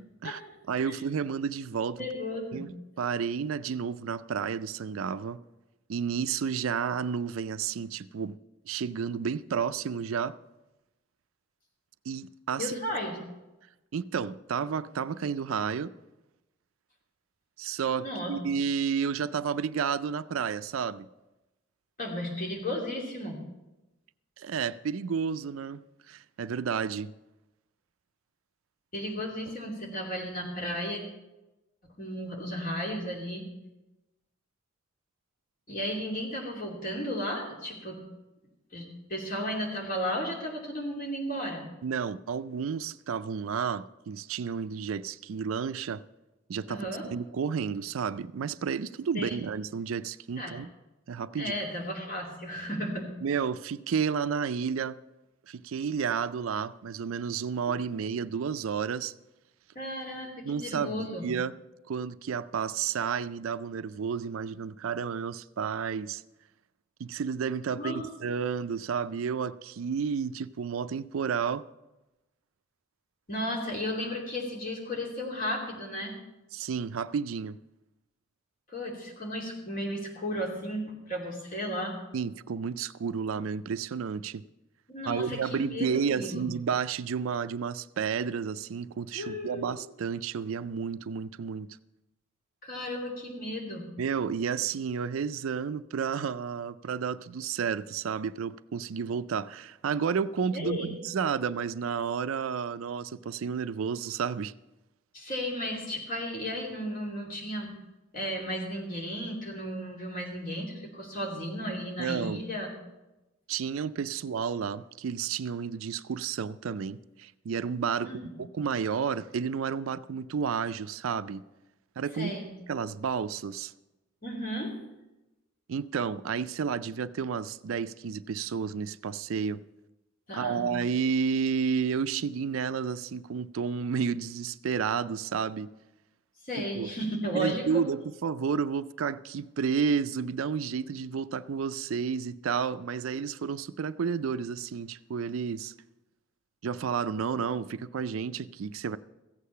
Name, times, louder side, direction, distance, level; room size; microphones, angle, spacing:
voice 1, 0.7-2.0 2.5-2.7 3.0-5.4 5.9-8.4 8.7-10.4 12.1-12.7 13.9-15.9 17.6-21.1 24.4-27.1 29.5-29.6 41.8-46.0 46.5-50.7 51.1-51.5 53.2-55.0 55.5-59.1 60.4-61.5 61.9-66.2 67.0-71.7 76.5-77.6 82.1-84.4 85.1-91.7 94.0-104.5 112.0-112.4 113.5-121.4 122.0-122.3 122.7-123.7 125.7-129.6 130.3-135.7 136.7-136.9 137.3-145.7 146.6-149.0, right 6 dB, 85° right, 0.4 m, -31 dB
voice 2, 2.0-2.7 12.6-13.2 18.0-18.3 22.0-23.4 28.9-31.0 31.8-33.5 35.7-38.0 38.7-41.6 46.7-47.0 49.1-49.4 50.4-50.6 51.4-53.1 57.7-57.8 59.7-61.3 67.8-68.1 73.3-76.2 78.7-82.0 84.9-86.4 89.1-89.7 92.6-93.9 100.5-101.0 105.1-107.7 108.1-112.7 118.0-118.3 122.1-122.5 124.2-124.8 130.3-130.6 136.4-137.8, equal, 45° left, 2.9 m, -34 dB
15.0 x 8.4 x 5.6 m
head